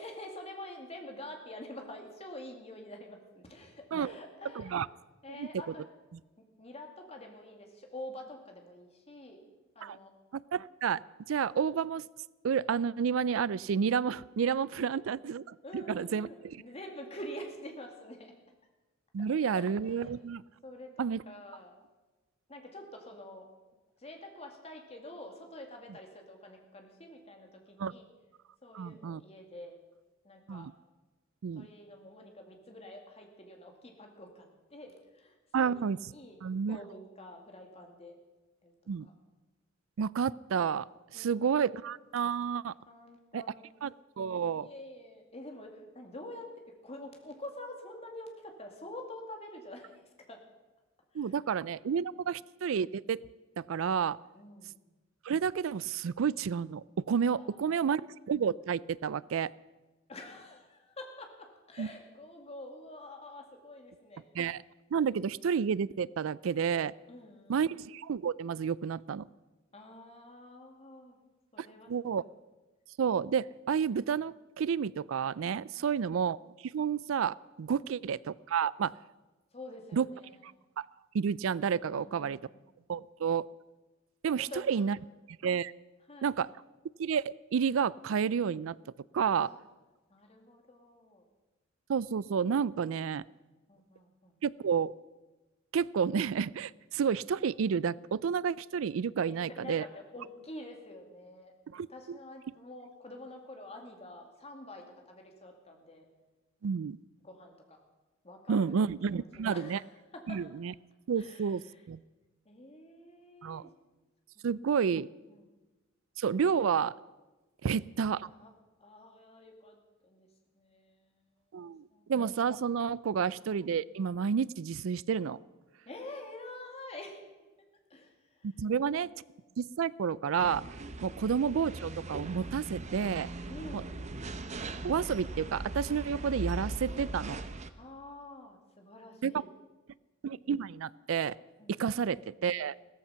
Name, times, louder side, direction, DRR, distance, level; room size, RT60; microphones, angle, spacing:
voice 1, 0.0-4.8 5.2-5.8 6.4-9.4 9.8-10.2 14.8-14.9 15.6-18.3 19.4-20.1 20.6-21.8 22.5-23.5 24.0-28.1 28.6-29.8 30.2-30.7 31.6-35.8 36.1-36.4 36.7-38.2 38.6-38.7 39.0-39.1 41.1-41.6 42.9-43.8 44.5-46.5 46.8-49.9 50.2-50.4 51.1-51.4 52.1-52.2 54.3-54.7 57.4-57.9 60.1-64.2 67.1-67.6 69.7-71.2 71.5-72.3 75.8-76.0 77.8-77.9 79.5-80.4 81.9-82.6 84.4-84.9 86.1-86.3 89.4-89.6 90.1-91.3 93.7-94.4 99.2-106.1 107.2-107.8 108.2-108.8 109.1-109.9 110.1-110.4 111.1-111.8 112.5-113.7 115.3-115.4 117.6-117.7 118.3-118.5 118.8-119.8 120.0-120.3 120.5-121.2 121.5-122.0 125.9-127.2 127.9-128.5 133.5-133.9 137.7-139.5 141.6-141.7, left 1 dB, 30° left, 3 dB, 2.3 m, -47 dB
voice 2, 4.6-4.9 5.3-5.5 9.8-10.0 10.5-11.0 11.3-12.0 12.4-16.6 19.1-20.4 21.0-21.2 27.8-27.9 28.7-29.2 30.5-30.7 31.4-31.7 35.5-36.0 36.4-36.8 38.9-39.1 40.0-40.9 41.1-42.7 43.3-43.4 43.8-43.9 44.2-44.7 51.1-53.2 53.6-54.2 55.2-58.0 58.3-59.5 61.8-61.9 64.3-64.6 64.9-66.9 67.5-69.3 71.6-72.2 73.0-76.4 76.7-78.9 79.9-80.1 81.1-82.4 82.9-83.4 84.2-85.0 85.4-85.7 86.2-86.5 87.0-88.8 89.1-89.5 91.9-93.2 94.4-94.9 95.7-99.8 101.7-102.2 106.6-107.0 108.5-109.8 110.3-110.7 111.1-111.6 111.9-112.0 113.4-113.6 114.4-115.1 116.2-116.9 117.6-118.3 121.5-125.4 128.4-129.1 129.6-130.6 131.0-133.3 133.7-133.8 134.8-137.4 139.2-139.4 140.2-141.4 141.7-142.7, right 7 dB, 80° right, 22 dB, 0.4 m, -30 dB
sound 1, 130.4-137.7, right 2 dB, 35° right, 0.7 m, -40 dB
16.5 x 14.0 x 5.7 m, 1.2 s
head